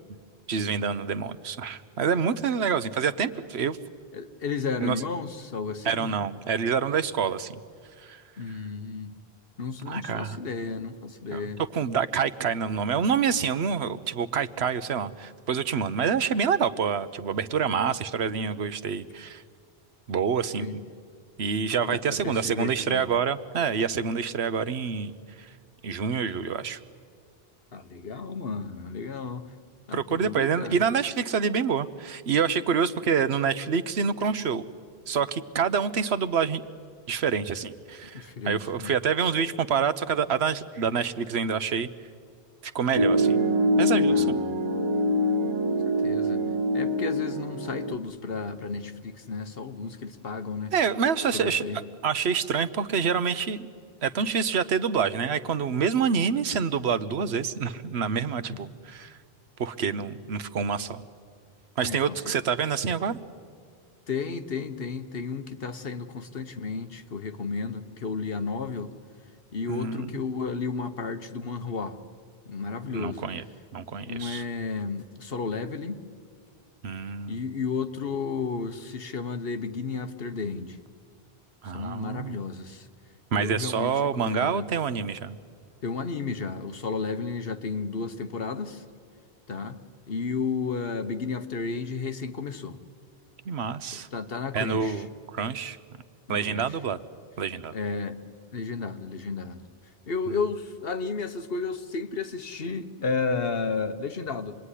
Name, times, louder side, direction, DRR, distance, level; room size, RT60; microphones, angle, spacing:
voice 1, 0.5-3.8 4.8-5.0 5.8-7.6 8.0-8.2 9.9-10.4 11.3-11.4 11.7-19.4 20.1-20.8 21.4-25.1 25.4-25.5 25.8-26.8 29.9-34.6 35.1-36.6 37.1-41.9 42.6-43.4 43.8-44.4 50.7-53.7 54.0-59.2 59.6-61.0 61.8-63.2 69.7-70.2 72.9-73.4 73.7-74.4 76.8-77.4 81.6-82.4 83.3-85.3 93.5-94.1 94.5-95.8 96.3-97.0 97.4-97.7 100.3-100.4, right 6 dB, 85° right, 13 dB, 1.1 m, -27 dB
voice 2, 4.1-6.1 8.4-9.1 9.6-11.6 20.6-20.8 21.9-23.0 27.7-29.4 29.9-30.8 38.1-38.9 44.1-44.6 45.8-46.4 46.7-50.7 51.3-51.8 61.8-62.2 64.1-68.9 69.5-72.0 72.5-73.3 74.1-76.0 77.3-80.8 81.7-82.9 83.4-84.7 85.8-88.8 89.5-89.8 90.1-92.8 93.9-95.0 96.3-96.6 97.7-98.2 98.5-99.6 100.1-104.5, left 4 dB, 65° left, 9 dB, 1.3 m, -32 dB
Piano, 43.0-47.9, equal, 30° right, 0.9 m, -24 dB
27.0 x 21.0 x 9.9 m, 2.1 s
omnidirectional pair, 1.1 m